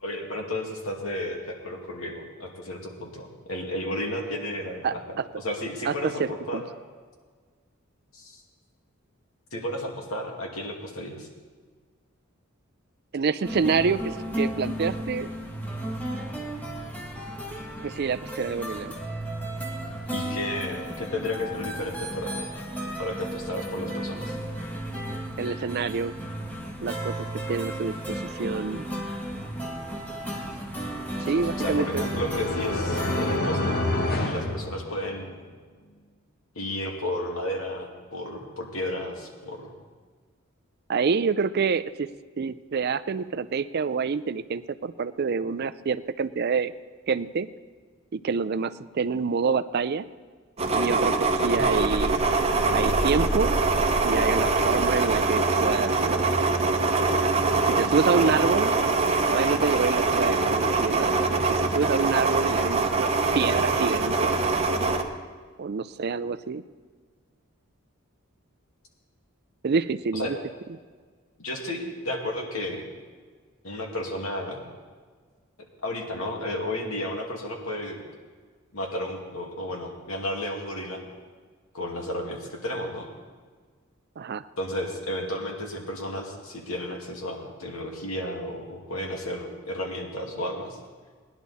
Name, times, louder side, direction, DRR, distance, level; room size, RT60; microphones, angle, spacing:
voice 1, 0.0-6.6 8.1-8.4 9.5-11.3 20.1-22.5 23.0-24.4 31.2-31.3 31.6-33.8 34.2-35.3 36.5-39.7 58.1-58.3 70.1-70.3 71.4-72.9 73.6-74.7 75.8-78.1 78.7-81.0 81.7-83.1 84.6-90.8, left 1 dB, 85° left, 1 dB, 2.3 m, -33 dB
voice 2, 4.8-5.2 5.8-6.6 13.1-15.3 17.8-18.9 25.4-26.2 26.8-27.1 27.5-28.9 31.2-32.0 40.9-42.1 42.4-46.7 47.1-47.5 48.1-50.1 50.7-52.2 52.7-53.6 54.0-56.7 57.7-58.8 59.3-64.3 65.6-66.6 69.6-70.4 84.2-84.5, right 5 dB, 50° right, 15 dB, 0.4 m, -27 dB
sound 1, 13.4-33.4, right 1 dB, 10° left, 1.9 m, -34 dB
sound 2, 30.8-35.4, left 1 dB, 45° left, 1.4 m, -29 dB
sound 3, 50.6-65.0, right 3 dB, 30° right, 1.0 m, -23 dB
19.0 x 10.5 x 4.2 m, 1.5 s
head